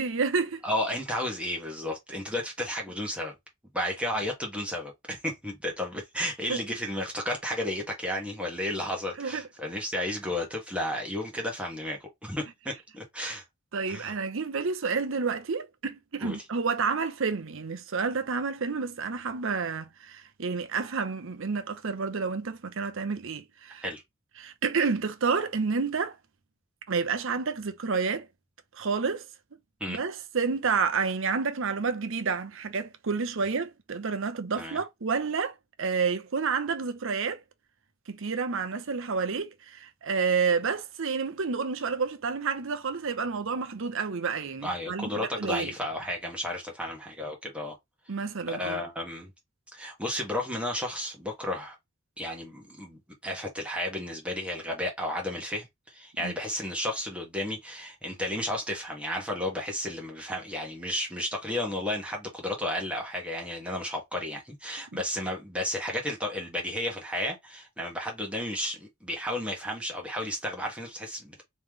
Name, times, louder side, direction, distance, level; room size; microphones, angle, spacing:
voice 1, 0.0-0.6 6.5-6.6 9.2-9.4 13.7-23.8 24.4-26.2 26.9-28.3 28.7-29.3 29.9-37.4 38.1-45.7 48.1-48.8 56.2-56.3 64.9-65.0, right 5 dB, 65° right, 0.7 m, -29 dB
voice 2, 0.6-3.3 3.7-13.4 13.9-14.1 16.2-16.4 23.8-24.0 29.8-30.0 34.5-34.8 44.6-47.8 48.5-49.3 49.7-51.8 52.2-71.4, left 1 dB, 5° right, 1.4 m, -33 dB
3.2 x 3.2 x 3.5 m
head